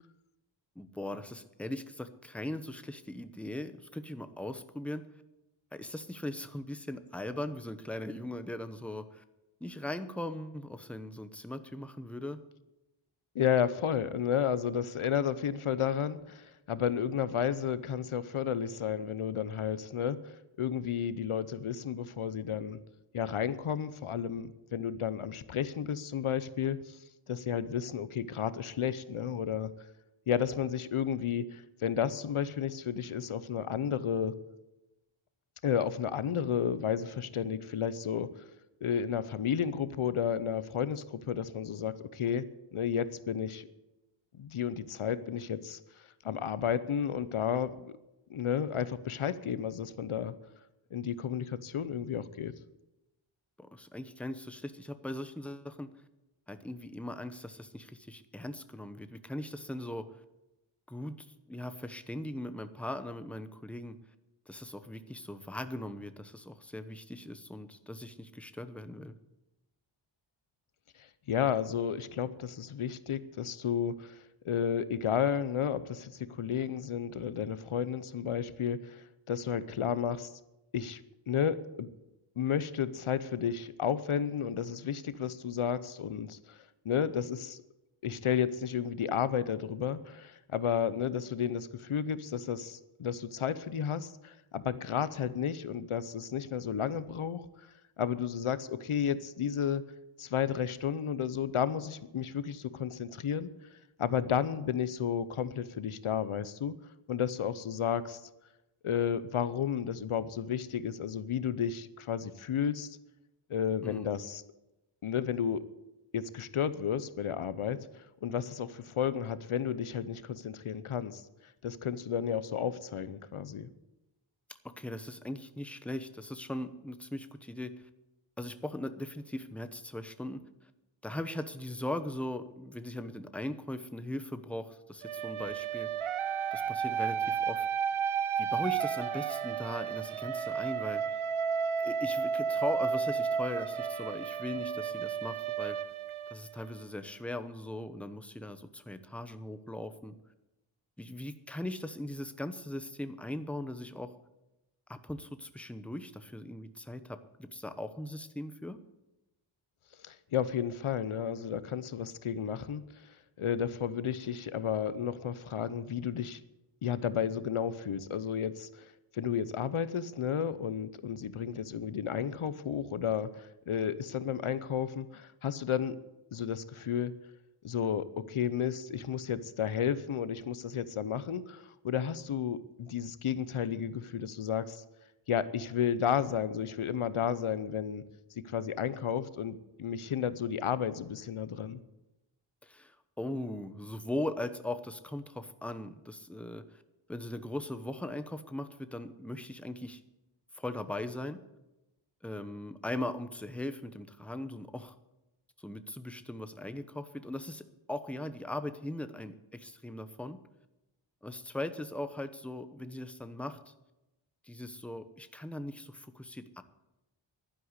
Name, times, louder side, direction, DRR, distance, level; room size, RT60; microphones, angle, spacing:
voice 1, 0.8-5.0 5.7-9.2 9.6-12.4 53.6-55.9 56.5-60.1 60.9-64.0 64.5-69.1 113.8-114.1 124.8-127.7 128.4-130.4 131.0-135.9 136.5-137.7 138.4-141.0 141.8-145.8 146.3-150.2 151.0-154.1 154.9-158.8 192.6-196.6 197.1-200.0 200.5-201.4 202.2-204.9 205.6-210.4 211.2-213.7 214.4-216.6, left 1 dB, 5° left, 10 dB, 0.9 m, -39 dB
voice 2, 13.3-22.8 23.1-27.0 27.3-29.7 30.3-34.3 35.6-38.3 38.8-42.5 42.7-43.7 44.3-48.0 48.3-50.3 50.9-52.5 71.0-74.2 74.4-80.3 80.7-81.0 81.3-81.9 82.4-86.6 86.8-87.6 88.0-97.5 98.0-99.8 100.2-103.5 104.0-106.7 107.1-108.3 108.8-113.0 113.5-114.4 115.0-115.6 116.1-121.2 121.6-123.7 160.0-166.4 166.8-176.0 176.3-177.2 177.6-184.8 185.3-188.0 188.4-191.8, left 8 dB, 80° left, 15 dB, 0.8 m, -32 dB
sound 1, 135.0-146.8, right 7 dB, 75° right, 0.7 m, -32 dB
11.5 x 10.0 x 8.1 m, 0.96 s
wide cardioid pair, 115°, 49 cm